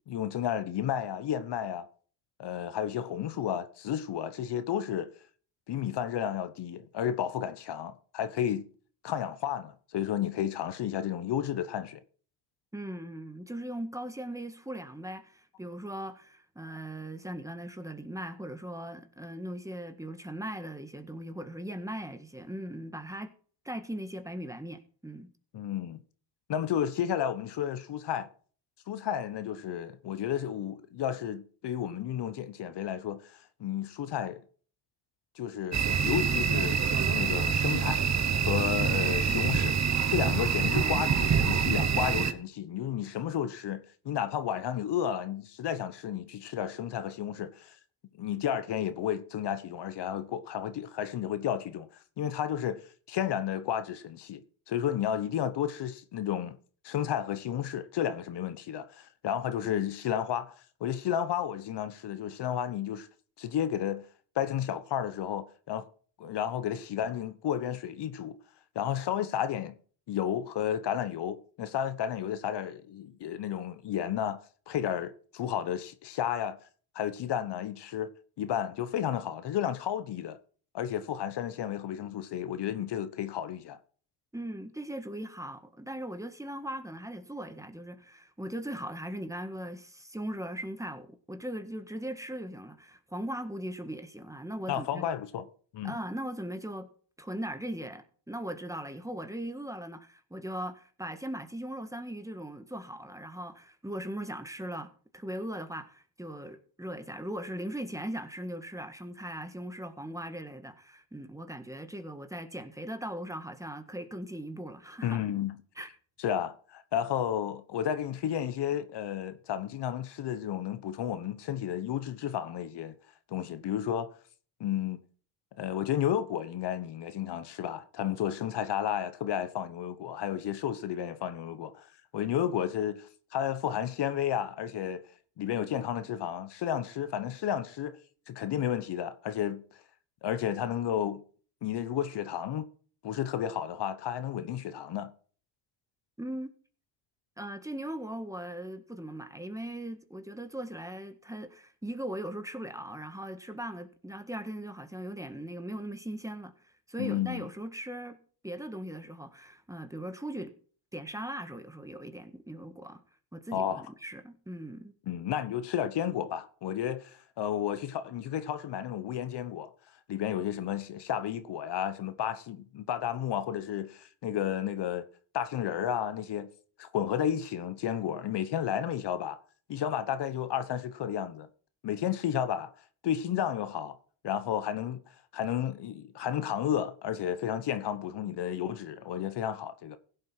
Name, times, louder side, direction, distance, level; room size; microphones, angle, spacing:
voice 1, 0.1-1.9 2.4-5.1 5.7-8.6 9.0-12.0 25.5-26.0 26.5-28.3 28.9-34.4 35.4-36.8 37.1-38.0 38.5-39.8 40.1-47.8 48.2-51.9 52.2-52.8 53.1-56.6 56.8-60.5 60.8-63.1 63.4-64.0 64.3-65.8 66.2-68.3 68.7-69.7 70.1-74.4 74.7-76.6 76.9-78.1 78.4-80.4 80.7-83.8 94.7-95.4 95.7-96.0 115.0-115.6 116.2-122.9 123.3-124.1 124.6-125.0 125.6-135.0 135.4-138.0 138.3-139.6 140.2-141.2 141.6-142.7 143.0-145.1 157.0-157.5 163.5-163.8 165.1-169.7 170.1-175.1 175.3-176.5 176.8-179.4 179.7-181.5 181.8-182.7 183.0-184.0 184.2-185.0 185.3-190.0, left 10 dB, 60° left, 1.2 m, -32 dB
voice 2, 12.7-23.3 23.6-25.3 84.3-95.0 95.8-96.9 97.2-115.2 115.8-115.9 146.2-146.5 147.4-158.2 158.4-160.5 160.9-163.0 163.3-164.9, right 1 dB, 5° right, 1.6 m, -39 dB
sound 1, 35.7-42.3, right 7 dB, 35° right, 1.2 m, -26 dB
16.0 x 7.8 x 4.6 m
supercardioid pair, 75°, 47 cm